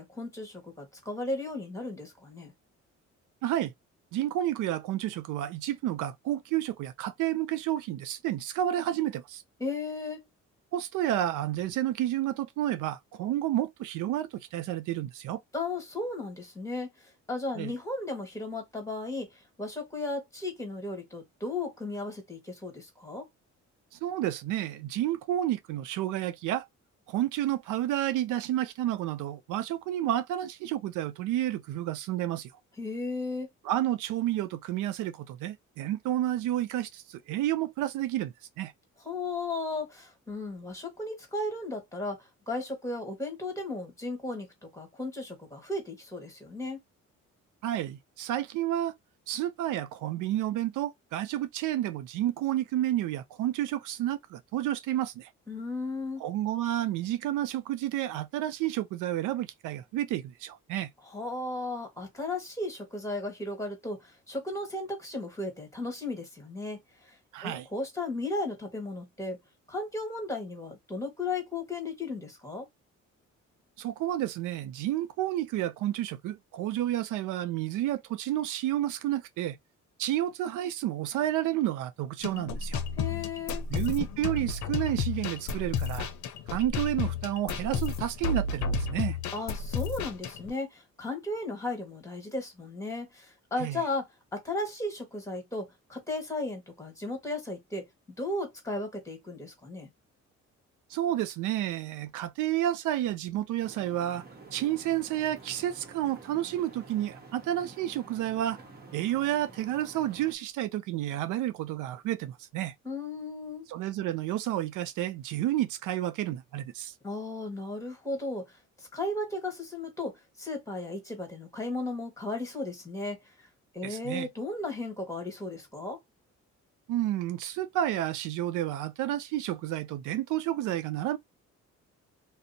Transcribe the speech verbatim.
昆虫食が使われるようになるんですかね。はい。人工肉や昆虫食は一部の学校給食や家庭向け商品ですでに使われ始めています。えー、コストや安全性の基準が整えば、今後もっと広がると期待されているんですよ。ああ、そうなんですね。あ、じゃあ日ええ本でも広まった場合、和食や地域の料理とどう組み合わせていけそうですか？そうですね。人工肉の生姜焼きや昆虫のパウダー入りだし巻き卵など、和食にも新しい食材を取り入れる工夫が進んでますよ。へえ。和の調味料と組み合わせることで、伝統の味を生かしつつ栄養もプラスできるんですね。はあ、うん、和食に使えるんだったら、外食やお弁当でも人工肉とか昆虫食が増えていきそうですよね。はい。最近はスーパーやコンビニのお弁当、外食チェーンでも人工肉メニューや昆虫食スナックが登場していますね。うーん。今後は身近な食事で新しい食材を選ぶ機会が増えていくでしょうね。はあ、新しい食材が広がると、食の選択肢も増えて楽しみですよね。え、はい。こうした未来の食べ物って、環境問題にはどのくらい貢献できるんですか？そこはですね、人工肉や昆虫食、工場野菜は水や土地の使用が少なくて、シーオーツー 排出も抑えられるのが特徴なんですよ。へえ。牛肉より少ない資源で作れるから、環境への負担を減らす助けになってるんですね。あ、そうなんですね。環境への配慮も大事ですもんね。あ、じええゃあ、新しい食材と家庭菜園とか地元野菜ってどう使い分けていくんですかね。そうですね。家庭野菜や地元野菜は、新鮮さや季節感を楽しむときに、新しい食材は栄養や手軽さを重視したいときに選ばれることが増えてますね。うーん。それぞれの良さを生かして自由に使い分ける流れです。ああ、なるほど。使い分けが進むと、スーパーや市場での買い物も変わりそうですね。えー、ですね。どんな変化がありそうですか？うん、スーパーや市場では新しい食材と伝統食材が並ぶ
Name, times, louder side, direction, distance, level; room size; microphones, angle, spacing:
voice 1, 0.0-2.5 9.6-10.2 15.5-23.3 32.8-33.5 39.0-44.5 44.7-46.8 55.5-56.2 61.1-67.1 67.4-69.4 69.7-72.6 83.0-83.6 89.3-94.0 94.3-97.9 98.2-99.9 112.8-113.7 117.0-123.5 123.7-126.0, left 2 dB, 10° left, 1.5 m, -35 dB
voice 2, 3.4-3.7 4.1-9.4 10.7-15.4 17.6-17.7 23.9-26.7 27.1-32.5 33.6-38.7 47.6-48.9 49.3-55.3 56.2-60.9 67.3-67.7 73.8-79.6 80.0-82.8 83.7-86.1 86.5-89.2 93.6-93.8 100.9-104.2 104.5-108.6 108.9-112.7 113.7-116.9 123.8-124.3 126.9-131.2, right 13 dB, 85° right, 0.5 m, -30 dB
sound 1, 82.2-90.5, left 5 dB, 70° left, 0.6 m, -32 dB
sound 2, 103.6-110.3, right 3 dB, 30° right, 0.9 m, -50 dB
2.5 x 2.0 x 2.6 m
cardioid pair, 90°, 30 cm